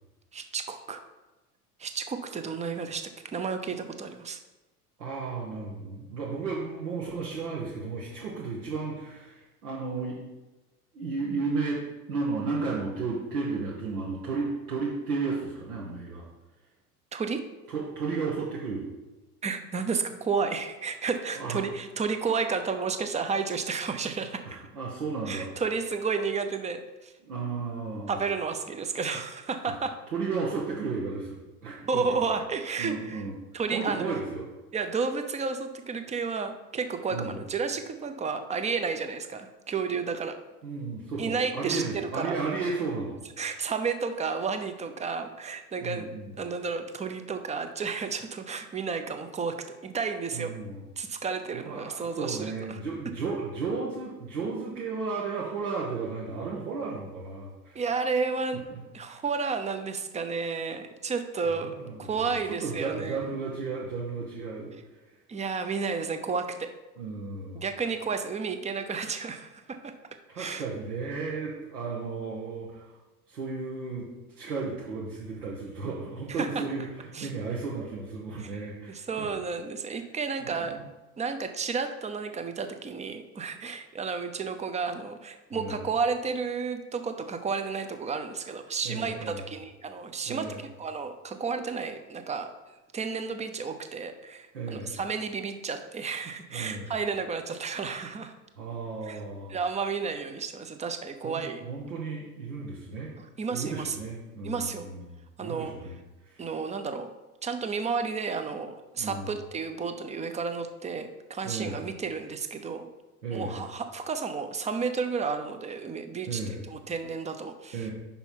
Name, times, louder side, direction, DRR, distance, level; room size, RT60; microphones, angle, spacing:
voice 1, 0.3-1.0 1.8-4.4 17.1-17.4 19.4-24.6 25.3-27.1 28.1-29.9 31.9-33.2 33.5-34.0 34.7-40.3 41.2-42.4 43.4-46.1 46.4-49.5 49.8-50.5 51.0-52.8 57.7-58.6 58.9-61.7 62.0-63.3 65.3-66.7 67.5-69.9 70.4-70.6 76.3-76.6 77.1-77.3 78.4-78.5 78.9-80.8 81.2-90.5 90.8-92.5 92.9-98.3 99.1-99.2 99.5-101.6 103.4-104.0 104.4-104.9 105.4-105.7 106.4-107.1 107.4-112.9 113.3-116.4 116.7-117.8, right 5 dB, 15° right, 8 dB, 0.5 m, -32 dB
voice 2, 5.0-10.2 10.9-11.8 12.1-16.2 17.7-18.9 21.3-21.6 24.4-25.5 27.2-28.2 29.7-29.8 30.1-32.2 32.8-33.4 33.7-34.5 37.1-37.4 40.6-43.2 45.8-46.3 50.3-50.8 51.5-57.8 58.7-58.8 59.1-59.2 61.6-62.1 62.4-65.1 67.0-67.6 70.3-73.0 73.3-74.1 74.4-78.9 79.2-79.3 80.4-80.8 85.5-85.8 88.8-89.5 90.3-90.6 94.5-94.9 96.5-96.9 98.6-99.5 101.2-103.1 103.5-105.0 105.4-106.0 106.2-106.5 109.0-109.3 111.4-111.8 113.2-113.5 116.3-116.6 117.7-117.9, right 4 dB, 75° right, -4 dB, 1.2 m, -34 dB
5.6 x 5.5 x 4.4 m, 1.1 s
figure-of-eight pair, 70°, 45 cm